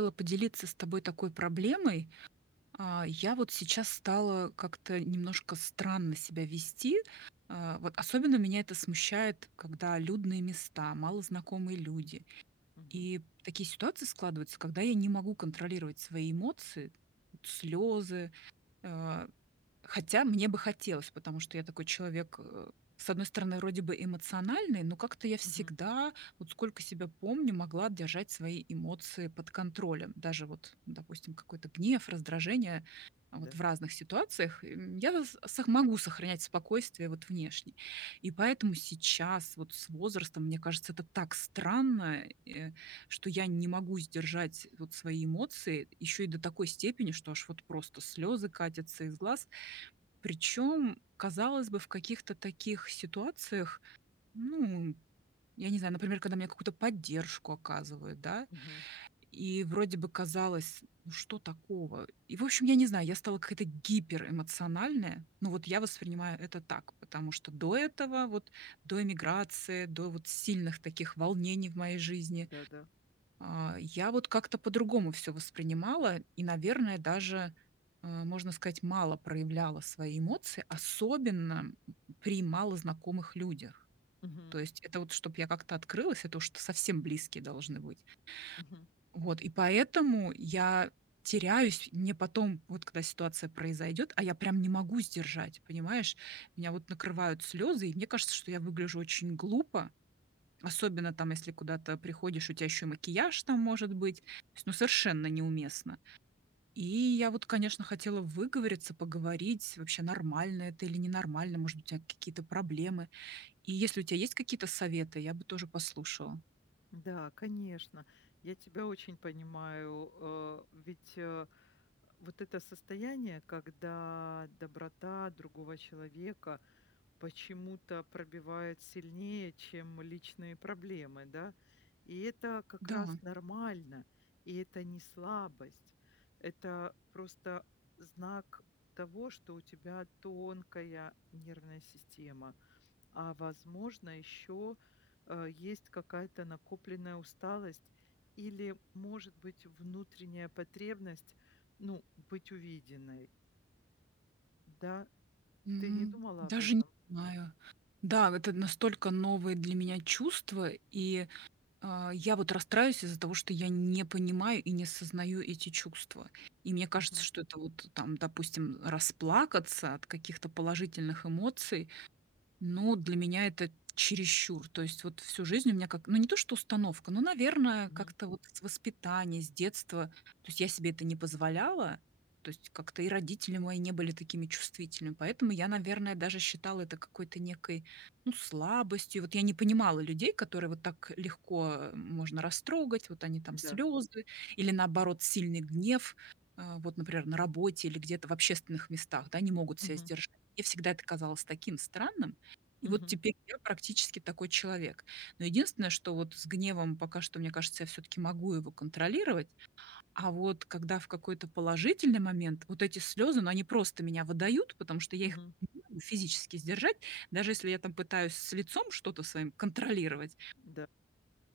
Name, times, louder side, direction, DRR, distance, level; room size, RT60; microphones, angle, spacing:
voice 1, 0.0-2.3 2.8-12.4 12.9-16.9 17.4-18.5 18.8-19.3 19.8-22.7 23.0-49.9 50.2-54.0 54.3-55.0 55.6-60.8 61.1-66.8 67.1-72.7 73.4-77.5 78.0-81.8 82.2-83.7 84.5-87.9 88.3-88.6 89.1-90.9 91.2-99.9 100.6-104.4 104.7-106.2 106.8-116.4 132.8-133.2 155.7-156.8 157.1-157.7 158.0-161.5 161.8-172.1 172.6-182.0 182.4-200.3 200.6-202.6 202.8-209.5 209.8-215.4 215.9-220.5, right 5 dB, 60° right, 0.5 m, -35 dB
voice 2, 12.8-13.1 25.4-25.7 33.4-33.6 58.5-58.8 72.5-72.9 84.2-84.6 88.6-88.9 116.9-121.7 122.2-126.6 127.2-131.5 132.1-134.0 134.5-135.7 136.4-137.6 138.0-138.6 139.0-142.5 143.1-144.8 145.3-147.8 148.4-151.2 151.8-152.0 152.3-153.3 154.7-155.1 155.8-156.7 166.9-167.2 177.9-178.1 193.5-193.8 199.8-200.1 202.8-203.2 215.2-215.5 220.6-220.9, left 3 dB, 65° left, 0.8 m, -45 dB
open air
head